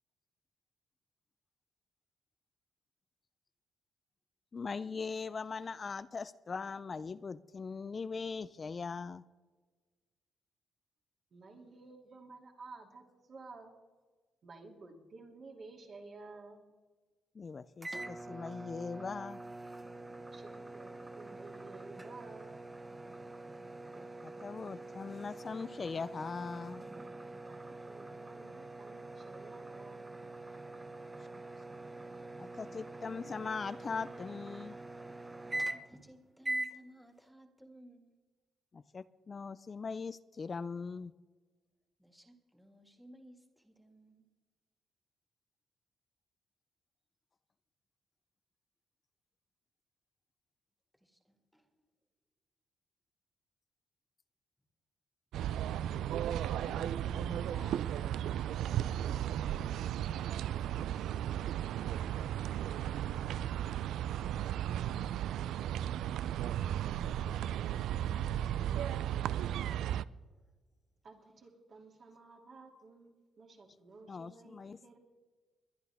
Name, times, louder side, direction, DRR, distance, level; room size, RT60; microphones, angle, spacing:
voice 1, 4.5-9.2 17.3-19.4 24.2-26.8 32.4-34.8 38.7-41.1 56.3-58.2 59.1-59.2 72.7-72.9 74.1-74.8, left 5 dB, 35° left, 15 dB, 0.4 m, -41 dB
voice 2, 11.3-13.8 14.4-16.6 20.3-22.6 27.5-30.1 71.0-75.0, right 3 dB, 50° right, 0 dB, 2.8 m, -53 dB
sound 1, 17.8-36.0 36.4-36.8, right 2 dB, 15° right, 0.8 m, -44 dB
voice 3, 35.7-38.2 42.0-44.3 51.0-51.9 70.3-70.5 71.1-71.4, equal, ahead, 5 dB, 2.0 m, -59 dB
sound 2, 55.3-70.0, right 11 dB, 80° right, 0.3 m, -35 dB
22.0 x 10.5 x 3.5 m, 1.4 s
cardioid pair, 90°, 0 cm